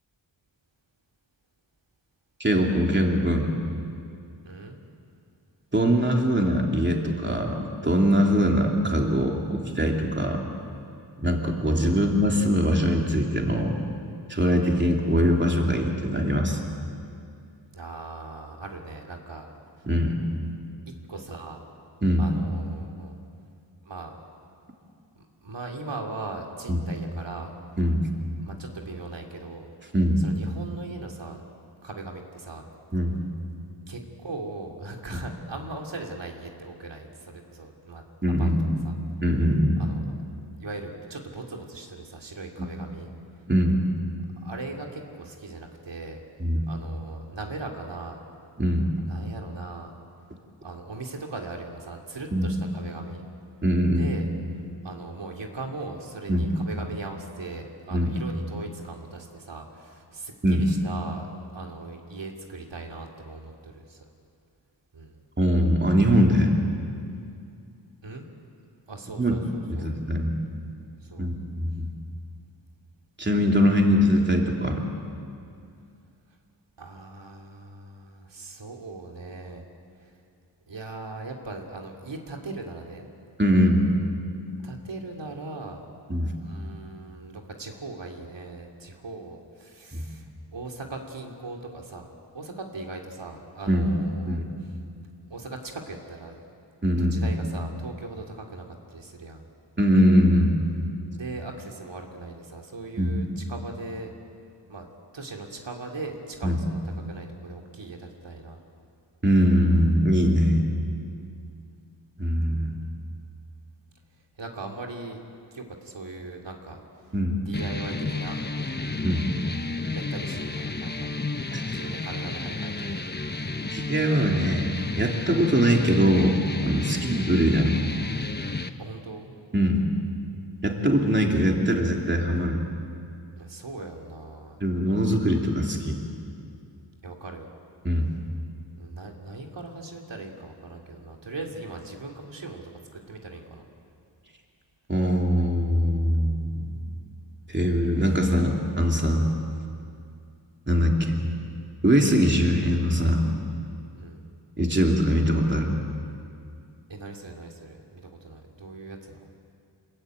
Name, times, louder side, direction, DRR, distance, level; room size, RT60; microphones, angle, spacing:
voice 1, 2.4-3.5 5.7-10.4 11.2-13.8 14.3-16.6 19.8-20.2 22.0-22.2 26.7-26.8 27.8-28.1 29.9-30.2 32.9-33.2 38.2-38.8 39.2-39.8 43.5-43.8 46.4-46.6 48.6-48.9 52.3-52.5 53.6-54.1 56.3-56.4 57.9-58.1 60.4-60.6 65.4-66.6 69.2-69.4 69.7-70.3 71.2-71.9 73.2-74.8 83.4-83.9 86.1-86.3 89.9-90.0 93.7-93.9 94.3-94.4 96.8-97.3 99.8-100.5 103.0-103.1 106.4-106.6 109.2-110.7 112.2-112.8 117.1-117.4 119.0-119.3 121.5-121.6 123.7-126.3 126.6-127.8 129.5-129.8 130.6-132.6 134.6-136.0 137.8-138.1 144.9-146.8 147.5-149.3 150.7-151.2 151.8-153.3 154.6-155.7, equal, 25° right, 1 dB, 3.2 m, -22 dB
voice 2, 4.4-4.8 11.9-12.0 17.7-19.5 21.1-21.6 22.2-23.1 23.8-24.2 25.2-27.5 28.4-29.7 30.2-31.4 31.8-32.6 33.9-38.0 38.4-38.5 38.8-38.9 39.8-40.0 40.6-43.1 44.4-46.2 46.7-48.2 49.1-49.9 50.6-53.2 53.9-54.3 54.8-61.3 61.5-64.0 64.9-65.2 68.0-68.3 68.9-69.9 71.0-71.3 76.8-79.6 80.0-80.1 80.7-83.1 84.6-85.8 86.4-90.3 90.5-92.1 92.3-94.4 95.3-96.4 97.0-99.4 101.1-104.1 104.7-104.9 105.1-106.8 107.1-108.6 114.4-115.2 115.5-116.8 117.4-118.4 119.9-121.2 121.7-123.0 126.8-127.1 128.8-129.3 133.4-134.6 137.0-137.5 138.8-143.7 153.9-154.2 156.9-159.2, right 3 dB, 70° right, 1 dB, 2.8 m, -39 dB
sound 1, 117.5-128.7, left 3 dB, 20° left, 1.1 m, -31 dB
27.0 x 22.0 x 9.3 m, 2.4 s
wide cardioid pair, 110°, 44 cm